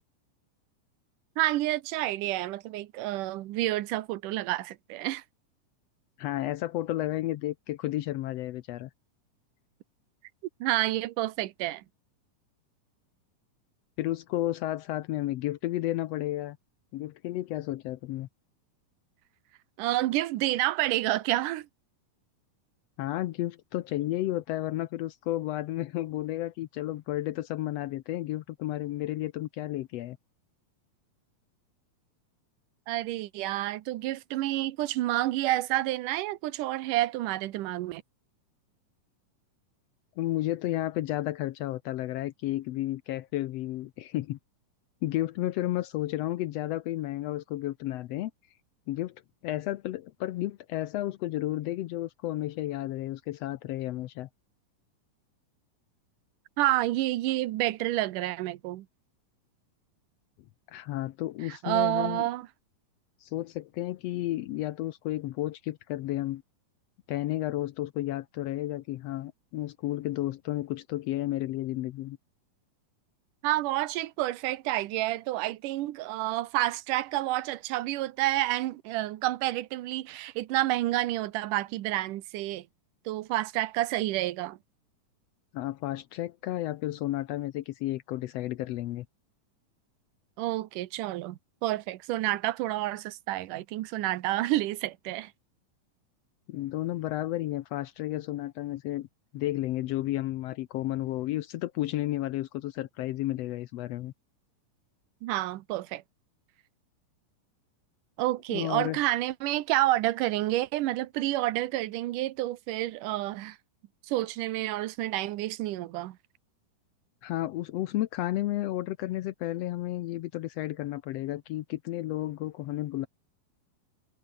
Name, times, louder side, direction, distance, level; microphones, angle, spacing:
voice 1, 1.4-5.2 10.6-11.8 19.8-21.7 32.9-38.0 56.6-58.9 61.5-62.5 73.4-82.7 83.1-84.6 90.4-95.3 105.2-106.0 108.2-113.6 114.1-116.2, right 16 dB, 80° right, 2.5 m, -29 dB
voice 2, 6.2-8.9 14.0-16.6 16.9-18.3 23.0-30.2 40.2-44.4 45.0-48.3 48.9-49.1 49.4-54.3 60.7-62.2 63.2-66.4 67.1-72.2 85.5-89.1 96.5-99.1 99.3-104.1 108.5-109.0 117.2-123.1, left 15 dB, 85° left, 1.4 m, -32 dB
omnidirectional pair, 3.8 m